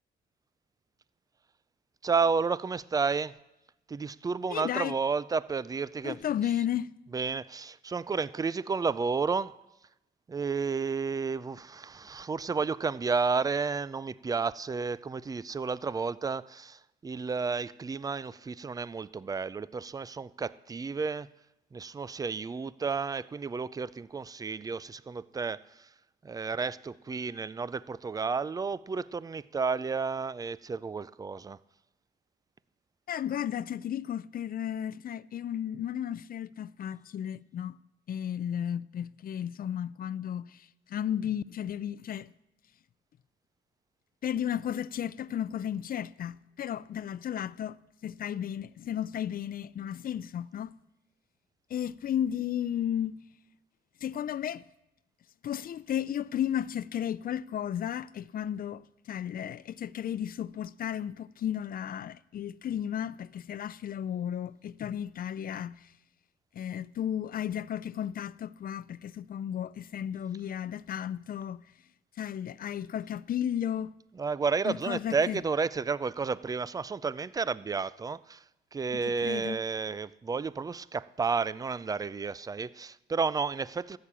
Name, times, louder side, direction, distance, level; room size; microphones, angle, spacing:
voice 1, 2.0-3.4 3.9-6.2 7.1-9.5 10.3-21.3 21.7-25.9 26.2-31.6 74.2-78.4 78.7-84.0, right 5 dB, 20° right, 0.4 m, -31 dB
voice 2, 4.5-5.0 6.0-6.9 33.1-37.8 38.1-42.3 44.2-50.7 51.7-53.2 54.0-54.6 55.4-65.9 66.5-71.6 72.2-73.9 74.6-75.4 79.2-79.6, left 10 dB, 45° left, 0.4 m, -34 dB
13.5 x 8.4 x 7.3 m
cardioid pair, 90°, 20 cm